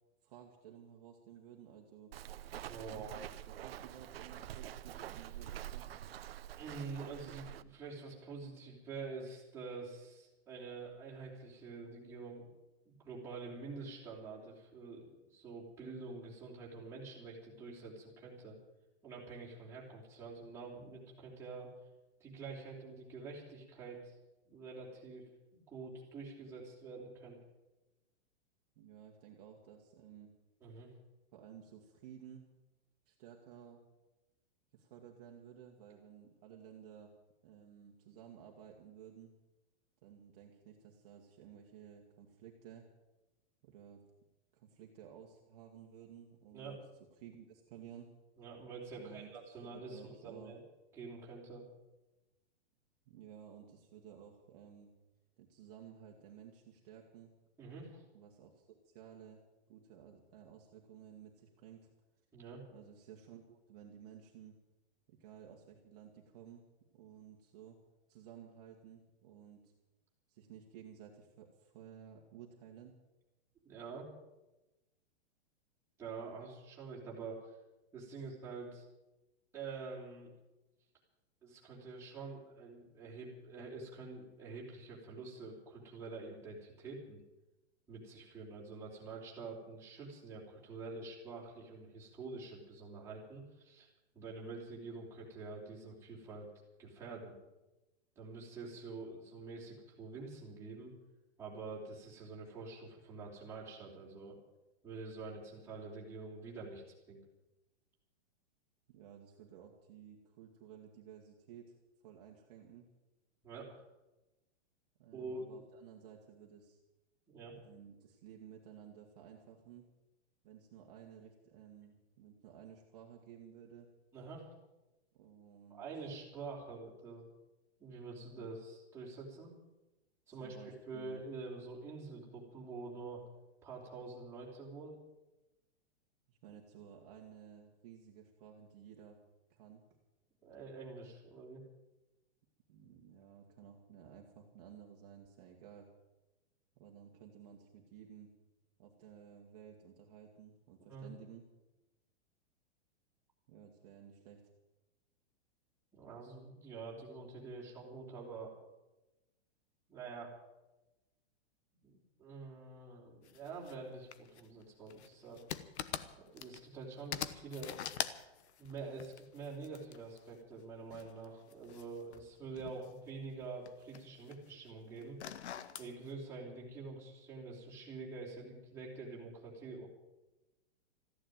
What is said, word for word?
Fragestellungen herausnehmen würden, also Also vielleicht was positiv wäre, ist, dass eine einheitliche Regierung globale Mindeststandards für so Bildung, Gesundheit und Menschenrechte durchsetzen könnte, unabhängig von Herkunftsland. Und damit könnte ja die Gleichheit und die Gerechtigkeit relativ gut durchgesetzt werden können. ja, ich denke auch, dass ähm, Mhm. vor allem so Frieden stärker gefördert werden würde, weil wenn alle Länder ähm, zusammenarbeiten würden, dann denke ich nicht, dass da sich irgendwelche Konflikte oder Konflikte ausharren würden und Ja, zu Kriegen eskalieren. ja, weil es ja keinen Und das würde Nationalismus dann auch, mehr geben könnte. ja, und das würde auch ähm, den Zusammenhalt der Menschen stärken, Mhm. was auch soziale gute Au- äh, Auswirkungen mit sich bringt. Ja. Also es ist ja schon gut, wenn die Menschen, egal aus welchem Land die kommen, und so zusammenhalten und sich nicht gegenseitig ver verurteilen. Ja, da hast du schon recht, aber das Ding ist halt, ähm, es könnte schon ein erheb äh, es können erhebliche Verluste kultureller Identitäten mit sich führen. Also Nationalstaaten schützen ja kulturelle, sprachliche und historische Besonderheiten und eine Weltregierung könnte ja diese Vielfalt gefährden. Dann müsste es so, so mäßig Provinzen geben, aber das ist ja so eine Vorstufe von Nationalstaat, also würde so eine zentrale Regierung wieder nichts bringen. Ja, das würde auch die kulturelle Diversität voll einschränken. Ja. Ähm, aber auf Und der anderen Seite würde es ja, ähm, das Leben miteinander vereinfachen, wenn es nur eine Richt ähm, wenn es nur eine Sprache geben würde. aha. Und Eine Sprache, das, wie willst du das durchsetzen? Zum zum Beispiel für Beispiel, ähm, so Inselgruppen, wo nur ein paar tausend Leute wohnen. ich meine jetzt so eine riesige Sprache, die jeder kann. Äh, Englisch, oder wie? Ja, kann auch eine einfach eine andere sein, ist ja egal. Aber dann könnte man sich mit jedem auf der Welt unterhalten und Mhm. verständigen. Ja, das wäre ja nicht schlecht. Also, ja, die Grundidee ist schon gut, aber naja, mh, ja, wäre nicht gut umsetzbar, muss ich sagen. Es gibt halt schon viele, mehr, es gibt mehr negative Aspekte, meiner Meinung nach. Also, es würde ja auch weniger politische Mitbestimmung geben. Je größer ein Regierungssystem, desto schwieriger ist ja die direkte Demokratie.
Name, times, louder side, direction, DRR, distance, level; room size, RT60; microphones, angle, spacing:
voice 1, 0.2-2.1 2.9-5.9 28.8-30.3 31.3-32.5 33.1-33.8 34.7-37.1 37.4-39.3 40.0-42.9 43.6-44.0 44.5-46.8 47.2-48.1 49.0-50.6 53.1-54.9 55.4-57.3 58.1-59.4 59.7-61.9 62.7-64.6 65.1-66.6 66.9-67.8 68.1-69.7 70.3-73.0 78.1-78.3 108.9-111.8 112.0-112.9 115.0-116.8 117.6-119.9 120.4-123.9 125.1-125.9 128.4-128.5 130.3-131.2 136.3-139.2 139.5-139.8 142.7-145.9 146.8-148.3 148.8-151.4 153.5-154.4, right 9 dB, 35° right, 0 dB, 1.8 m, -55 dB
Walk footsteps, 2.1-7.6, right 12 dB, 60° right, 0.7 m, -46 dB
voice 2, 2.5-3.2 6.6-12.5 12.9-18.6 19.0-21.7 22.2-24.1 24.4-25.2 25.5-27.4 30.6-30.9 46.5-46.8 48.4-50.6 50.9-51.6 57.6-58.0 62.3-62.6 73.6-74.1 76.0-77.5 77.9-78.8 79.5-80.3 81.4-87.2 87.9-93.9 94.1-96.5 96.8-97.4 98.1-100.9 101.4-104.4 104.8-107.2 113.4-113.8 115.1-115.6 117.3-117.5 124.1-124.5 125.7-127.2 127.8-129.5 130.3-130.6 130.9-133.2 133.6-135.0 140.4-141.6 150.8-151.1 155.9-158.5 159.9-160.3 161.8-165.5 166.2-167.7 168.6-175.2 175.8-179.9, right 4 dB, 10° right, -6 dB, 3.2 m, -47 dB
Handling Snowboard Strap-In Boots Foley, 163.2-163.8 164.1-166.8 167.1-170.3 170.9-173.0 173.3-174.5 175.0-175.9, left 9 dB, 75° left, 1.1 m, -44 dB
14.5 x 10.0 x 9.3 m, 1.0 s
hypercardioid pair, 170°, 33 cm